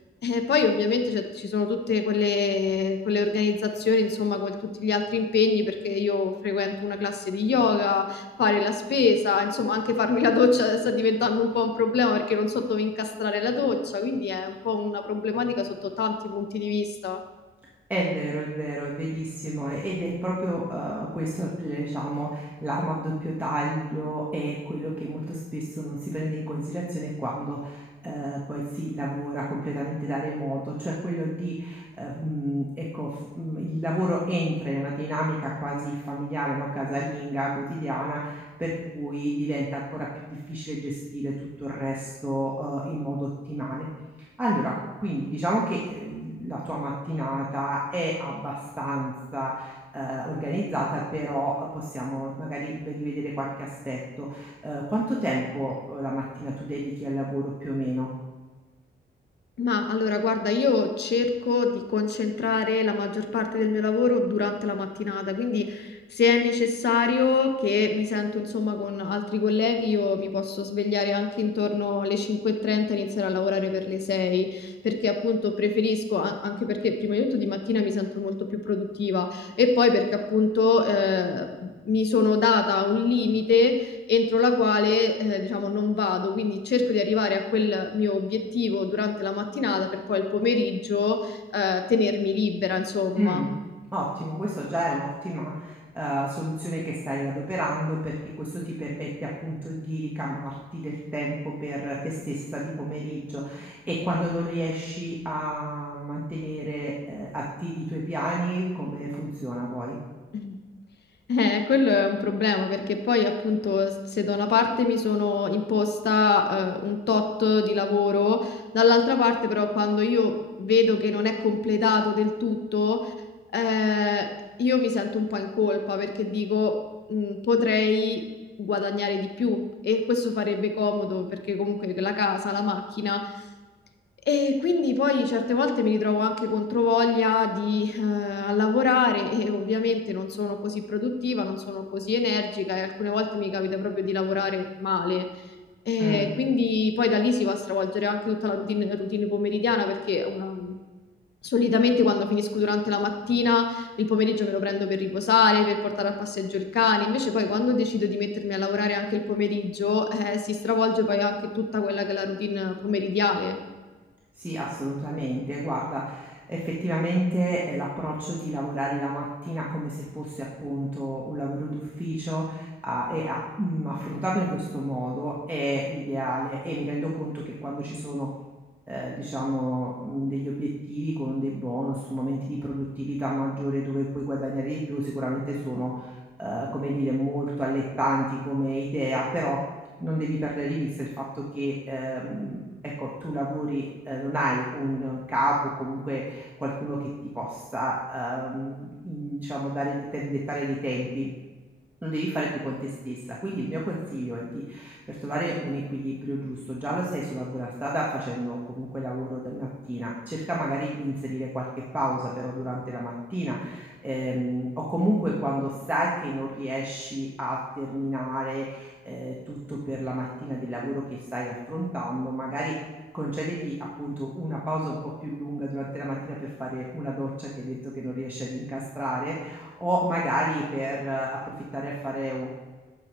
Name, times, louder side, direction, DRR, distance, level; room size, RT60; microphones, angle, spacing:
voice 1, 0.2-17.2 59.6-93.4 110.3-110.6 111.3-123.1 123.5-124.3 124.6-126.8 127.1-128.2 128.6-133.3 134.3-145.3 145.9-150.7 151.4-163.6, left 5 dB, 60° left, 6 dB, 1.0 m, -24 dB
voice 2, 17.9-43.9 44.2-58.1 93.1-93.5 93.9-110.0 146.0-146.3 164.4-178.3 178.9-189.6 190.0-197.1 197.3-201.3 202.0-211.7 211.9-221.0 221.3-222.7 223.1-232.5, equal, 10° right, -5 dB, 1.4 m, -30 dB
11.0 x 8.7 x 3.2 m, 1.3 s
wide cardioid pair, 145°, 19 cm